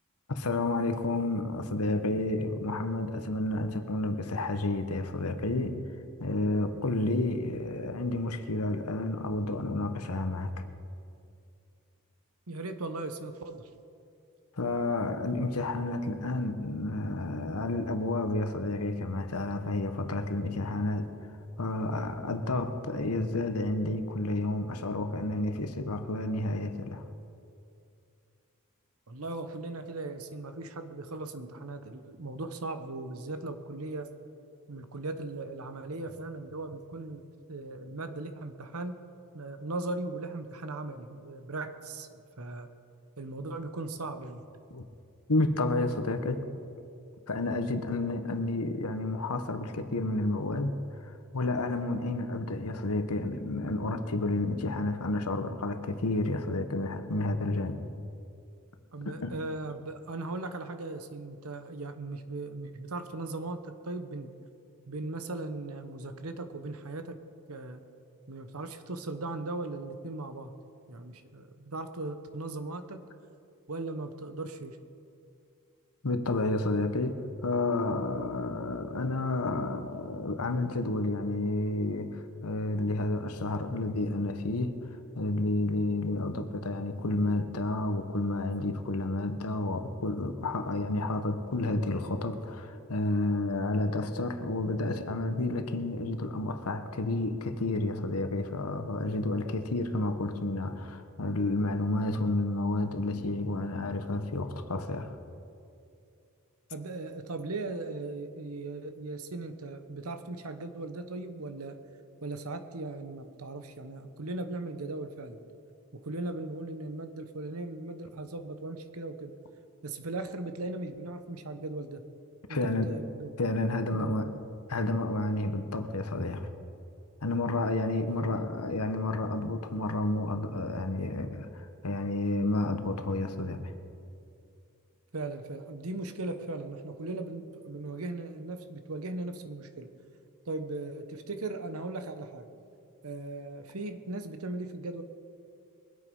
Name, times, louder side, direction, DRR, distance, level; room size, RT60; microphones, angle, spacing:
voice 1, 0.3-5.8 6.2-10.6 14.6-21.1 21.6-27.1 44.7-44.8 45.3-46.4 47.3-50.8 51.3-57.8 59.2-59.3 76.0-84.7 85.1-105.1 122.5-122.9 123.4-124.3 124.7-126.5 127.2-131.5 131.8-133.6, left 2 dB, 90° left, 8 dB, 1.1 m, -30 dB
voice 2, 12.5-13.7 29.1-34.1 34.7-39.0 39.3-42.7 43.2-44.4 58.9-64.3 64.9-67.2 67.5-67.8 68.3-70.5 70.9-73.0 73.7-74.8 106.7-111.8 112.2-115.4 115.9-119.3 119.8-122.1 122.5-123.3 123.9-124.4 128.1-128.5 135.1-139.9 140.5-142.5 143.0-145.0, right 2 dB, 80° right, 9 dB, 1.0 m, -38 dB
22.5 x 8.6 x 5.5 m, 2.5 s
head